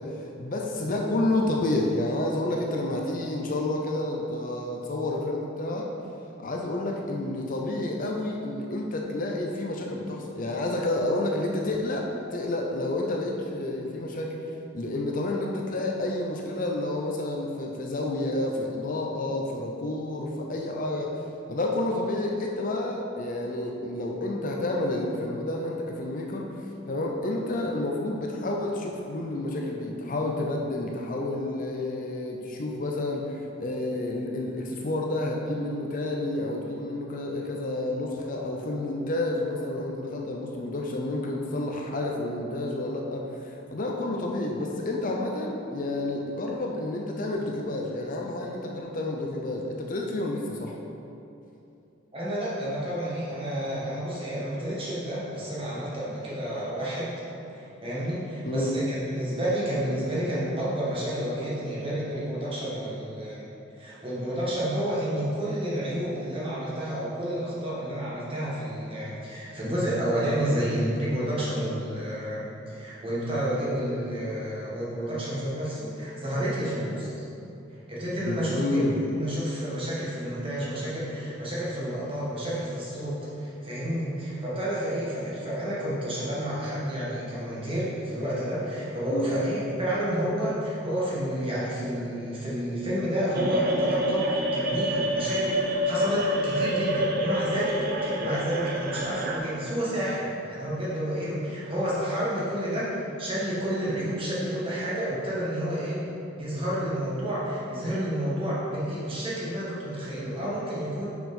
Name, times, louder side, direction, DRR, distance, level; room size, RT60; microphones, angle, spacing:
voice 1, 0.0-5.9 6.4-14.4 14.7-21.1 21.5-50.8 58.4-58.8 78.3-79.0 89.1-89.3 98.2-98.3, left 2 dB, 40° left, 0 dB, 0.6 m, -30 dB
voice 2, 52.1-57.1 57.5-63.5 63.8-77.1 77.9-106.0 106.4-111.1, equal, 25° right, -7 dB, 1.7 m, -30 dB
sound 1, 93.3-99.4, equal, 50° right, 0.8 m, -27 dB
5.9 x 5.2 x 5.4 m, 2.8 s
head